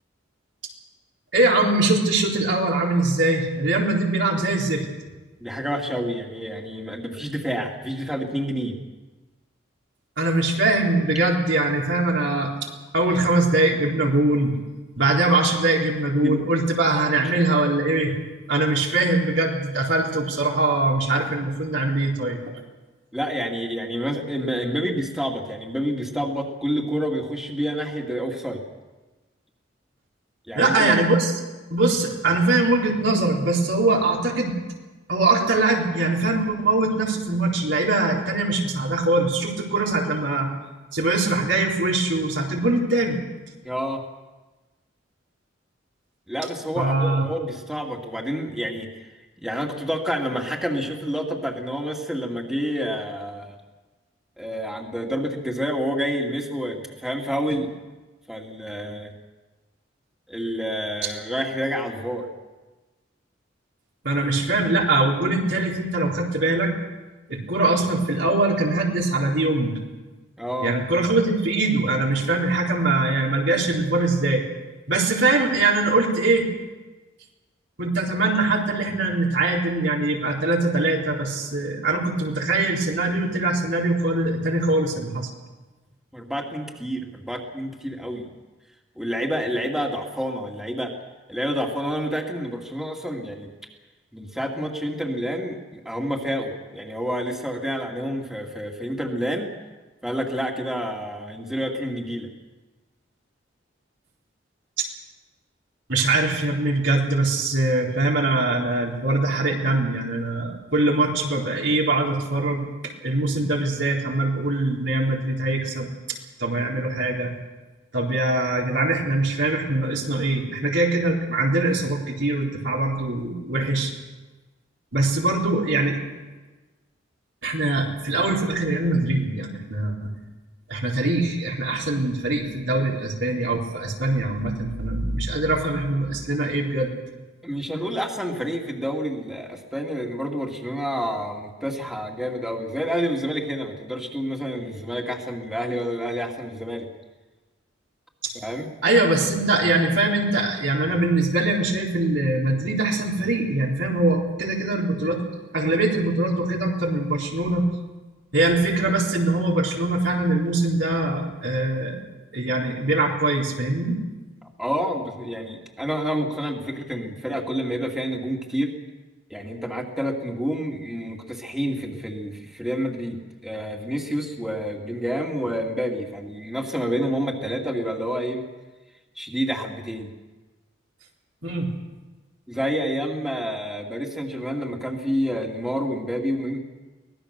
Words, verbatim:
ايه يا عم، شفت الشوط الاول عامل ازاي؟ ريال مدريد بيلعب زي الزفت. دي حاجة وحشة أوي يعني يعني ما- ده مفيش دفاع مفيش دفاع ب اتنين جنيه. انا مش فاهم بجد، يعني فاهم انا. اول خمس دقايق جبنا جول، بعدها ب عشر دقايق جبنا جول، قلت بقى هنعملها ولا ايه؟ انا مش فاهم بجد، اتقفلت بصراحة، مش عارف المفروض نعمل ايه طيب. لا يعني يعني مثلا إم- امبابي بيستعبط يعني امبابي بيستعبط كل كرة بيخش بيها ناحية الأوف سايد. يعني لا يعني إيه- بص بص انا فاهم وجهة نظرك، بس هو اعتقد هو اكتر لاعب يعني فاهم موت نفسه في الماتش. اللعيبه التانيه مش مساعداه خالص. شفت الكرة ساعه لما سيبايوس راح جاي في وشه ساعه الجول التاني. اه لا بس هو هو هو بيستعبط وبعدين يعني يعني انا كنت اتوقع لما الحكم يشوف اللقطه بتاعت ان هو مثل لما جه آه، آه، عند ضربه الجزاء وهو جاي يلمسه فاهم فاول. فال آه، ال- آه، رايح يراجع على الفار. ما انا مش فاهم. لا والجول التالت انت لو خدت بالك، الكرة اصلا في الاول كان هدس على ديونج. يعني اه الكرة خبطت في ايده. انا مش فاهم الحكم ما يعني ما رجعش للفار ازاي. بس فاهم يعني انا قلت ايه، كنت اتمنى حتى ان احنا نتعادل، يعني يبقى ثلاثة ثلاثة. بس انا كنت متخيل سيناريو طلع سيناريو خالص تاني خالص اللي حصل. اربعة اتنين كتير اربعة اتنين كتير قوي. واللعيبه اللعيبه ضعفانه اللعيبه اللعيبه ضعفانه انا متاكد ان برشلونه اصلا يعني من ساعه ماتش انتر ميلان هم فاقوا يعني هو لسه واخدين على عينيهم في, في, في انتر ميلان. فقال لك لا كده هينزلوا ياكلوا النجيله. مش عارف يا ابني بجد، بس فاهم انا انا الحوار ده حرق دم. يعني انا كل ماتش ببقى ايه بقعد اتفرج. الموسم ده بالذات عمال بقول ريال مدريد هيكسب. طب هيعملوا حاجه؟ طب يا جدعان احنا مش فاهم احنا ناقصنا ايه. احنا كده كده عندنا اصابات كتير والدفاع برضه وحش. بس برضه يعني احنا في الاول وفي الاخر ريال مدريد. يعني احنا احنا تاريخ، احنا احسن فريق في الدوري الاسباني او في اسبانيا عامه. فانا مش قادر افهم احنا ناقص لنا ايه بجد. مش هنقول احسن فريق في الدوري الاسباني لان برضو برشلونه مكتسحه جامد قوي زي الاهلي والزمالك هنا ما تقدرش تقول مثلا ان الزمالك احسن من الاهلي ولا الاهلي احسن من الزمالك. فاهم. ايوه بس انت يعني فاهم انت. يعني انا بالنسبه لي انا شايف ان مدريد احسن فريق. يعني فاهم هو كده كده البطولات، اغلبيه البطولات واخدها اكتر من برشلونه. هي الفكره بس ان هو برشلونه فعلا الموسم ده آه يعني بيلعب كويس، فاهمني. اه بس يعني انا انا مقتنع بفكره ان الفرقه كل ما يبقى فيها نجوم كتير. يعني انت معاك ثلاث نجوم مكتسحين في في في ريال مدريد آه فينيسيوس وبلينجهام ومبابي فالمنافسه ما بينهم هم الثلاثه بيبقى اللي هو ايه شديده حبتين. مم. زي ايام آه، باريس سان جيرمان لما كان في آه، نيمار ومبابي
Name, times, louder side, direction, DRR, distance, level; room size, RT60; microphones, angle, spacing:
voice 1, 1.3-4.8 10.2-12.5 12.9-14.6 15.0-18.1 18.5-22.6 30.5-31.3 31.7-34.5 35.1-40.5 40.9-43.2 46.8-47.2 64.0-66.7 67.3-69.8 70.6-74.4 74.9-76.5 77.8-85.3 104.8-104.9 105.9-115.9 116.4-117.3 117.9-123.9 124.9-126.0 127.4-130.1 130.7-136.9 148.2-148.3 148.8-155.2 155.5-157.7 158.3-162.0 162.3-164.0 181.4-181.7, right 2 dB, 80° right, -2 dB, 4.1 m, -22 dB
voice 2, 5.4-8.8 16.2-16.4 23.1-28.6 30.5-31.0 43.6-44.0 46.3-49.1 49.4-53.6 54.4-57.7 58.3-59.1 60.3-62.3 70.4-70.7 86.1-88.3 89.0-90.9 91.3-93.5 94.1-99.5 100.0-102.3 137.4-146.9 148.3-148.7 164.4-168.7 169.3-178.4 179.2-180.1 182.5-186.6, equal, ahead, 0 dB, 2.2 m, -28 dB
24.0 x 18.5 x 6.7 m, 1.2 s
head